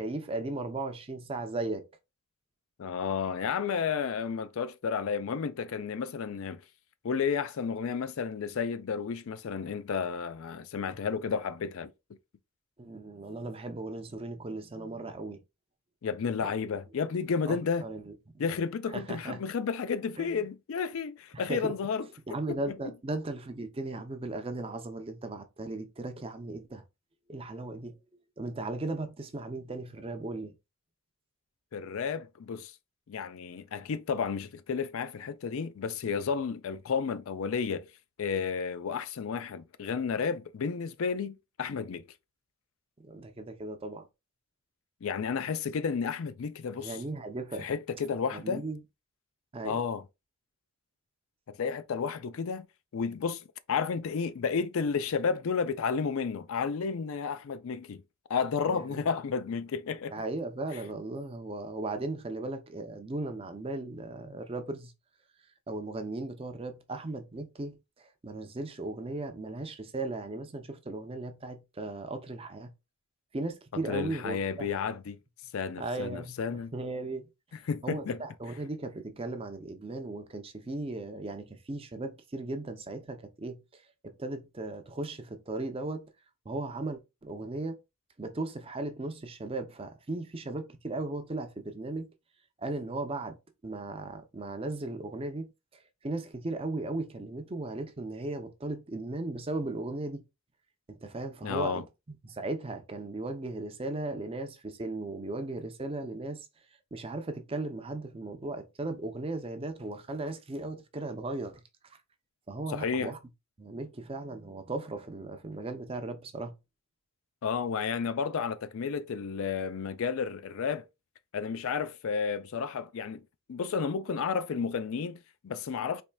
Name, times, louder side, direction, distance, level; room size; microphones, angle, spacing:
voice 1, 0.0-1.8 12.8-15.4 16.4-16.5 17.5-18.1 18.9-19.4 20.2-20.4 21.3-21.7 22.3-26.8 27.3-28.0 28.4-30.5 43.0-44.1 46.8-47.7 48.3-48.8 49.5-49.8 58.7-59.0 60.1-64.9 65.7-72.7 73.3-74.9 75.8-77.3 77.8-86.1 86.5-87.8 88.2-92.1 92.6-93.4 93.6-100.2 101.0-106.5 106.9-111.6 112.5-113.2 113.6-116.5, right 2 dB, 25° right, 0.5 m, -37 dB
voice 2, 2.8-6.6 7.0-11.9 16.0-17.8 18.4-22.7 31.7-32.7 33.1-37.9 38.2-42.0 45.0-47.0 47.6-48.6 49.6-50.0 51.5-52.7 52.9-58.0 58.3-60.1 60.7-60.8 73.9-75.2 75.5-76.7 77.7-78.2 101.4-101.8 112.7-113.1 117.4-120.8 121.3-123.2 123.5-126.0, left 6 dB, 70° left, 0.4 m, -32 dB
4.4 x 3.1 x 2.2 m
head